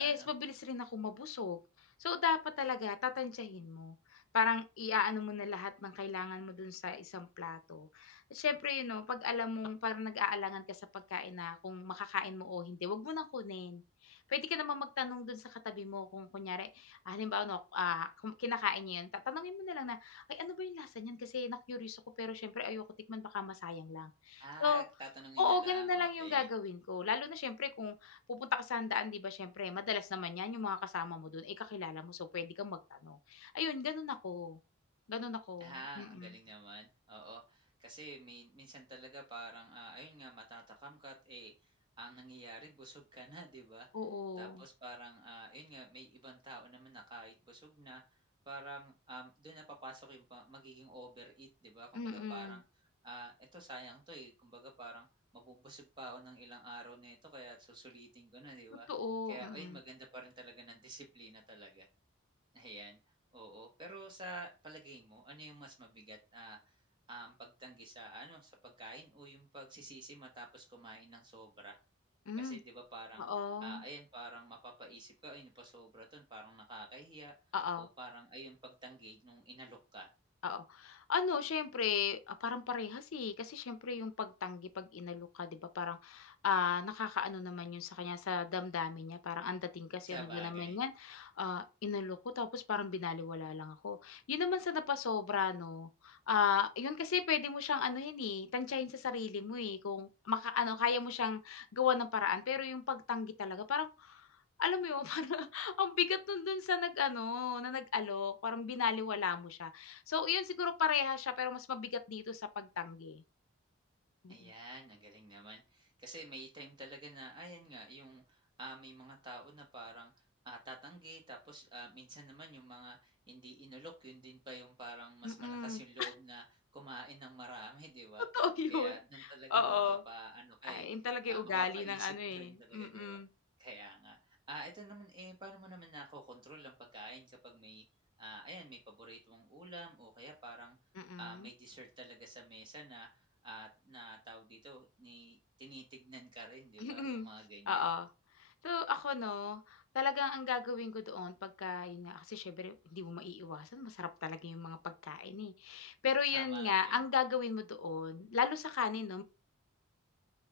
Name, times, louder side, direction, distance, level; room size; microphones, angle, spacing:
voice 1, 0.0-1.6 2.0-24.8 25.4-34.6 35.1-36.3 43.9-44.6 51.9-52.6 58.7-59.8 72.3-72.6 73.2-73.8 77.5-77.9 80.4-104.3 104.6-113.2 114.2-114.5 125.2-126.1 128.2-129.0 129.5-130.0 130.7-133.3 141.0-141.5 146.8-147.3 147.7-148.1 148.4-159.2, left 6 dB, 80° left, 0.5 m, -36 dB
voice 2, 24.4-26.5 35.6-41.7 42.0-44.0 44.4-48.0 48.5-52.6 53.0-55.1 55.3-58.9 59.3-61.9 62.5-63.0 63.3-66.8 67.1-71.8 72.4-73.3 73.6-77.3 77.8-80.1 90.1-90.8 114.3-126.4 126.7-128.3 128.7-130.9 131.3-133.2 133.6-134.2 134.5-137.8 138.2-140.8 141.2-147.9 156.3-157.0, right 1 dB, 20° right, 1.0 m, -50 dB
5.6 x 2.5 x 3.5 m
head